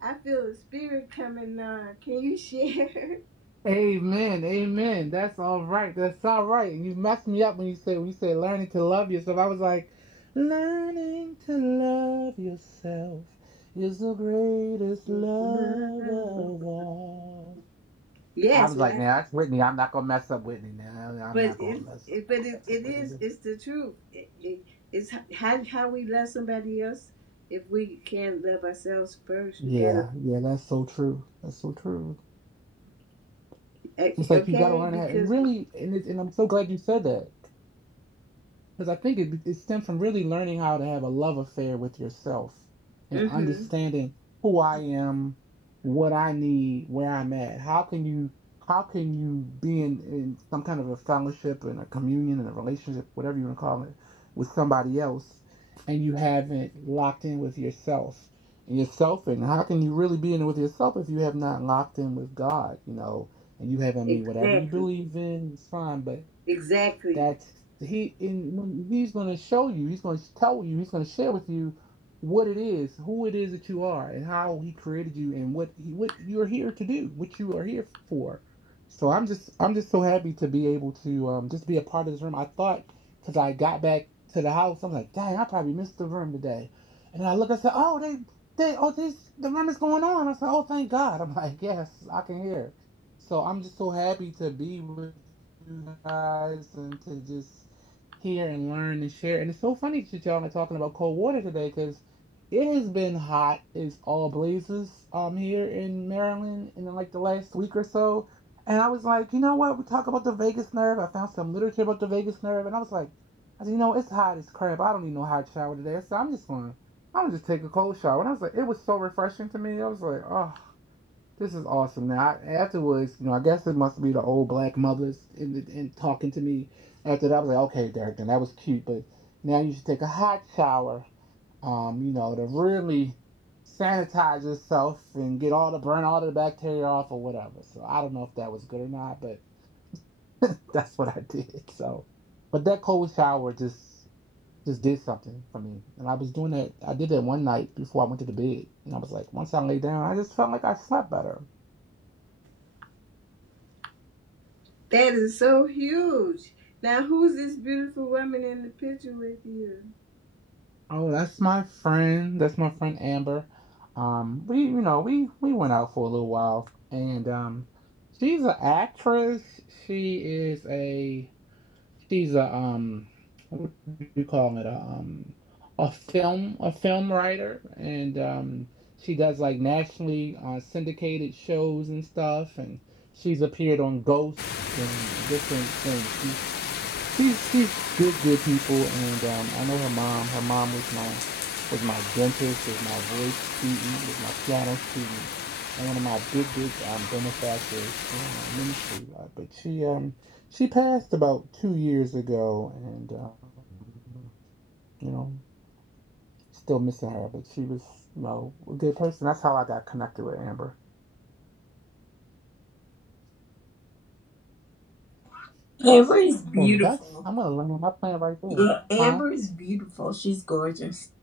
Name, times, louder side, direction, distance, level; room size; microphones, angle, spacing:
voice 1, 0.0-3.2 15.1-16.5 18.4-19.0 21.3-24.6 24.9-27.0 27.5-30.0 34.0-35.3 43.1-43.7 64.1-64.8 66.5-67.2 154.9-156.5 156.8-159.9, right 3 dB, 80° right, 0.7 m, -27 dB
voice 2, 3.6-13.3 13.8-17.6 18.5-21.7 29.6-32.2 34.2-37.3 38.8-42.5 43.1-44.1 44.4-45.3 45.8-48.3 48.7-55.3 55.9-58.2 58.7-63.2 63.6-66.2 67.2-67.3 67.8-71.7 72.2-77.8 78.1-78.4 79.0-82.8 83.2-84.0 84.3-86.7 87.1-88.2 88.6-92.7 93.3-95.1 95.7-97.5 98.2-102.0 102.5-108.2 108.7-113.1 113.6-116.7 117.1-120.7 121.4-129.0 129.4-131.1 131.6-133.1 133.7-139.4 140.4-142.0 142.5-144.0 144.7-151.5 160.9-163.6 164.0-166.6 166.9-167.6 168.2-171.3 172.1-173.0 173.5-175.2 175.8-178.7 179.0-182.8 183.1-186.5 187.2-191.2 191.7-195.3 195.8-203.3 204.1-204.3 205.0-205.4 206.7-210.7 216.6-217.0 217.2-218.6 219.0-219.2, right 2 dB, 25° right, 0.4 m, -27 dB
sound 1, 184.4-199.0, left 8 dB, 55° left, 0.4 m, -32 dB
voice 3, 215.8-216.9 218.6-221.0, equal, 15° left, 1.4 m, -21 dB
3.6 x 3.2 x 3.9 m
head